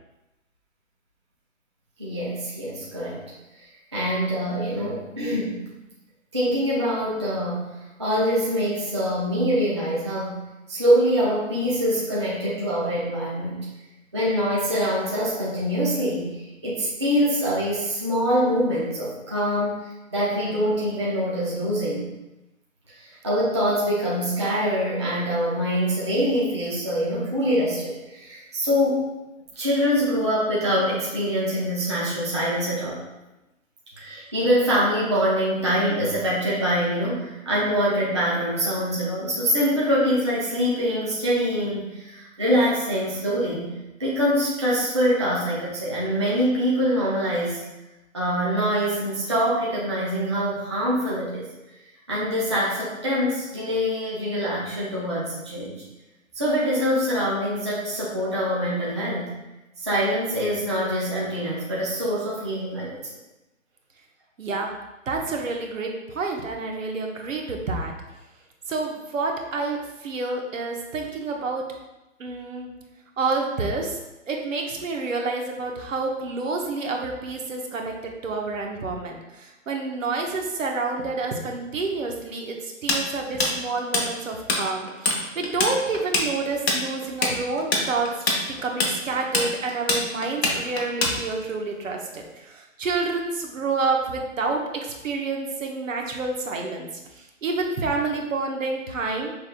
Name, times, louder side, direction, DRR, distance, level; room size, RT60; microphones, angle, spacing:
voice 1, 2.0-3.2 3.9-5.6 6.3-10.4 10.7-13.6 14.1-19.8 20.1-22.0 22.9-29.1 29.6-33.0 34.0-43.7 44.0-47.6 48.1-51.4 52.1-55.8 56.3-59.3 59.8-62.9, equal, 20° right, -8 dB, 0.5 m, -24 dB
voice 2, 65.1-67.9 68.7-71.6 72.2-72.7 73.2-74.0 74.3-96.9 97.1-99.3, right 3 dB, 70° right, 1 dB, 0.9 m, -28 dB
Tools, 82.9-84.6 84.9-85.2 85.4-91.5, left 2 dB, 50° left, 0.9 m, -23 dB
5.7 x 3.4 x 2.2 m, 0.99 s
hypercardioid pair, 170°, 40 cm